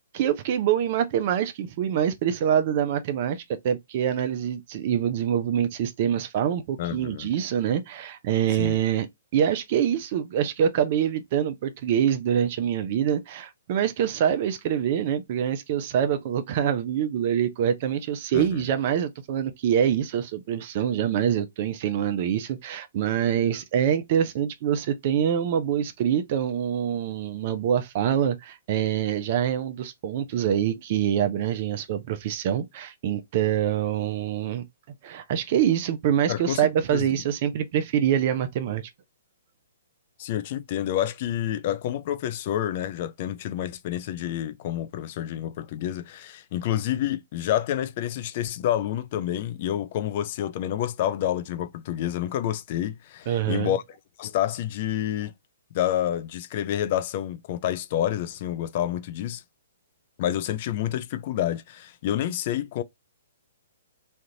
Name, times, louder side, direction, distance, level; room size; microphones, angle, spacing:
voice 1, 0.1-9.1 9.3-34.6 35.0-38.8 53.3-53.7, right 9 dB, 45° right, 0.6 m, -25 dB
voice 2, 6.8-7.3 8.6-8.8 18.3-18.6 36.3-36.6 36.9-37.1 40.2-53.8 54.2-55.3 55.7-59.4 60.2-62.8, left 11 dB, 45° left, 0.5 m, -28 dB
3.2 x 2.5 x 2.7 m
hypercardioid pair, 130°, 0 cm